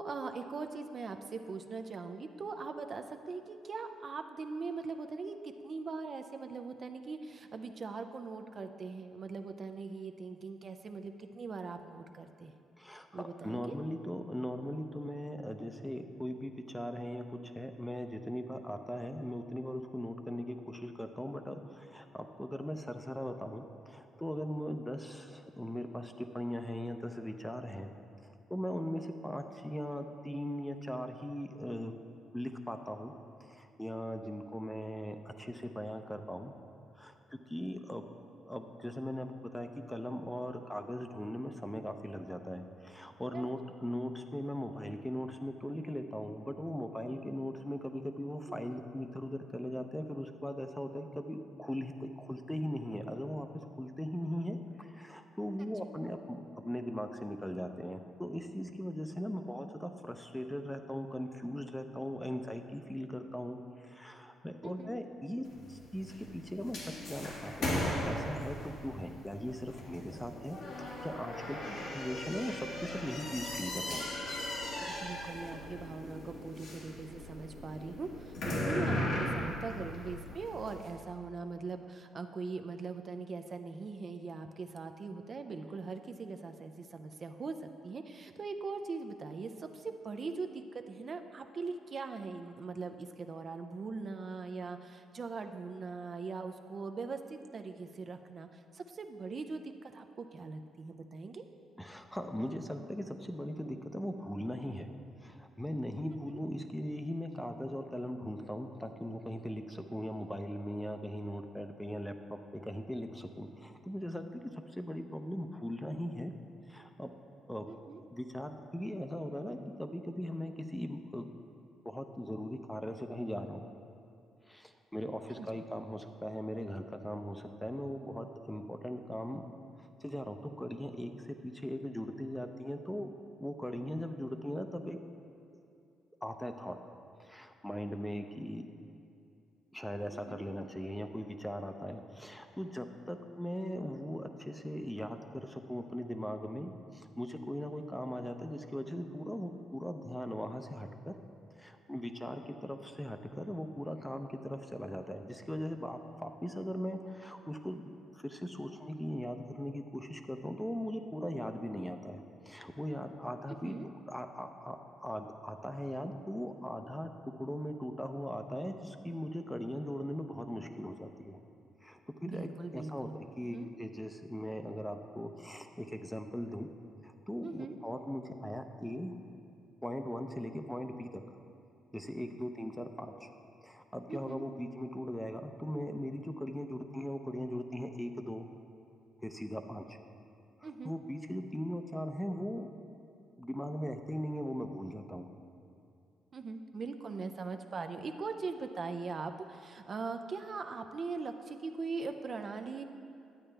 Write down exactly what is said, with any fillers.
अ, एक और चीज़ मैं आपसे पूछना चाहूँगी, तो आप बता सकते हैं कि क्या आप दिन में मतलब होता है ना कि कितनी बार ऐसे मतलब होता है ना कि विचार को नोट करते हैं? मतलब होता है ना कि ये थिंकिंग कैसे मतलब कितनी बार आप नोट करते हैं? ये हाँ, बताएँगे? नॉर्मली तो नॉर्मली तो मैं अ, जैसे कोई भी विचार है या कुछ है, मैं जितनी बार आता है, मैं उतनी बार उसको नोट करने की कोशिश करता हूँ। बट अब आपको अगर मैं सरसरा बताऊँ, तो अगर मैं दस मेरे पास टिप्पणियाँ हैं या दस विचार हैं, तो मैं उनमें से पाँच या तीन या चार ही अ, लिख पाता हूँ या जिनको मैं अच्छे से बयाँ कर पाऊँ। क्योंकि अब अब जैसे मैंने आपको बताया कि कलम और कागज़ ढूँढने में समय काफ़ी लग जाता है। और हाँ नोट जी। नोट्स में मैं मोबाइल के नोट्स में तो लिख लेता हूँ, बट वो मोबाइल के नोट्स में कभी-कभी वो फ़ाइल इतनी इधर-उधर चले जाते हैं, फिर उसके बाद ऐसा होता है कि कभी खुल ही खुलते ही नहीं है। अगर वो वापस खुलते ही नहीं है, तो हाँ वो जी। अपने आप अपने दिमाग से निकल जाते हैं। तो इस चीज़ की वज़ह से ना मैं बहुत ज़्यादा फ्रस्ट्रेटेड रहता हूँ, कन्फ्यूज़्ड रहता हूँ, एंग्ज़ायटी फ़ील करता हूँ। मैं हुँ, और हुँ। मैं ये चीज़ के पीछे का मैं सच जानना चाहता हूँ कि ऐसा है तो क्यों है? क्या ये सिर्फ़ मेरे साथ है? क्या आजकल की जो जनरेशन है वो सब के सब यही चीज़ फ़ील कर रहे हैं? बिल्कुल, मैं आपकी भावनाओं को पूरी तरीके से समझ पा रही हूँ। ज़रूर मैं आपकी सहायता करूँगी इसमें, और ऐसा होना मतलब अ, कोई मतलब होता है ना कि ऐसा नहीं है, ये आपके साथ ही होता है। बिल्कुल, हर किसी के साथ ऐसी समस्या हो सकती है। तो एक और चीज़ बताइए, सबसे बड़ी जो दिक्कत है ना, आपके लिए क्या है इन मतलब इसके दौरान? भूलना या जगह ढूँढना या उसको व्यवस्थित तरीके से रखना? सबसे बड़ी जो दिक्कत आपको क्या लगती है, बताएँगे? हाँ, मुझे ऐसा लगता है कि सबसे बड़ी जो दिक्कत है वो भूलना ही है। मैं नहीं हुँ, हुँ। भूलूँ इसके लिए ही मैं कागज़ और कलम ढूँढता हूँ ताकि उनको कहीं पे लिख सकूँ या मोबाइल में या कहीं नोटपैड पे या लैपटॉप पे कहीं पे लिख सकूँ। तो मुझे ऐसा लगता है कि सबसे बड़ी प्रॉब्लम भूलना ही है। अब अ, हुँ, हुँ। विचार क्योंकि ऐसा होता है ना कि कभी-कभी हमें किसी अ, बहुत ज़रूरी कार्य से कहीं जा रहा हूँ। मेरे ऑफ़िस हाँ का ही जी। काम हो सकता है, मेरे घर का काम हो सकता है, मैं वो बहुत इम्पोर्टेंट काम से जा रहा हूँ, तो कड़ियाँ एक से पीछे एक जुड़ती जाती हैं, तो वो कड़ियाँ जब जुड़ती हैं ना तब एक आता है थॉट माइंड में कि शायद हुँ, ऐसा कर हुँ। लेना चाहिए या कोई विचार आता है। तो जब तक मैं वो अच्छे से याद कर सकूँ अपने दिमाग में, मुझे कोई ना कोई काम आ जाता है जिसकी वज़ह से पूरा वो पूरा ध्यान वहाँ से हटकर विचार की तरफ से हटकर वो पूरा काम की तरफ चला जाता है, जिसकी वज़ह से वाप वापिस अगर मैं उसको फिर से सोचने की या याद करने की कोशिश करता हूँ, तो वो मुझे पूरा याद भी नहीं आता है। वो याद आधा हुँ, भी हुँ। टुक आ आ आ आद आता है याद, तो वो आधा टुकड़ों में टूटा हुआ आता है, जिसकी मुझे कड़ियाँ जोड़ने में बहुत मुश्किल हो जाती है। तो फिर एक बिल्कुल, ऐसा बिल्कुल। होता है कि हुँ। एक जैसे मैं अगर आपको एक एग्ज़ाम्पल दूँ, तो हुँ, वो हुँ। थॉट मुझे आया ए पॉइंट वन से लेके पॉइंट बी तक, जैसे एक, दो, तीन, चार, पाँच। अब हुँ, क्या होगा हुँ। वो बीच में टूट जाएगा, तो मैं मेरी जो कड़ियाँ जुड़ती हैं, वो कड़ियाँ जुड़ती हैं एक, दो फिर सीधा पाँच। हुँ, तो हुँ। वो बीच के जो तीन और चार हैं वो दिमाग में रहते ही नहीं है, वो मैं भूल जाता हूँ। हुँ, हुँ। बिल्कुल, मैं समझ पा रही हूँ। एक और चीज़ बताइए आप, अ, क्या आपने लक्ष्य की कोई प्रणाली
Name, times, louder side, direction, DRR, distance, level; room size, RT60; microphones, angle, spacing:
voice 1, 0.0-12.5 13.1-13.8 34.5-34.6 43.3-43.5 48.7-48.8 55.6-55.9 64.6-65.0 71.6-71.8 74.8-101.4 106.3-106.4 117.7-118.0 125.3-125.6 140.3-140.4 163.5-163.9 172.2-173.2 173.5-173.7 177.4-177.8 184.1-184.4 190.6-190.9 196.3-202.8, right 4 dB, 45° right, 6 dB, 0.4 m, -41 dB
voice 2, 12.8-27.9 28.2-31.9 32.3-33.1 33.5-36.5 37.0-38.0 38.5-53.5 53.8-71.6 71.9-74.1 101.8-104.9 105.2-116.3 116.7-117.1 117.5-117.7 118.1-121.3 121.8-123.6 124.5-129.4 129.8-133.2 133.4-135.0 136.2-136.8 137.2-138.7 139.7-151.2 151.6-163.8 164.1-167.1 167.4-171.4 171.8-173.1 173.4-176.7 177.0-179.1 179.8-181.2 181.9-183.3 183.6-188.5 189.2-190.0 190.6-192.7 193.4-195.3, equal, 5° left, 6 dB, 0.6 m, -39 dB
sound 1, 65.4-80.9, left 1 dB, 75° left, 1.8 m, -38 dB
10.5 x 8.6 x 3.4 m, 2.5 s
cardioid pair, 90°, 0 cm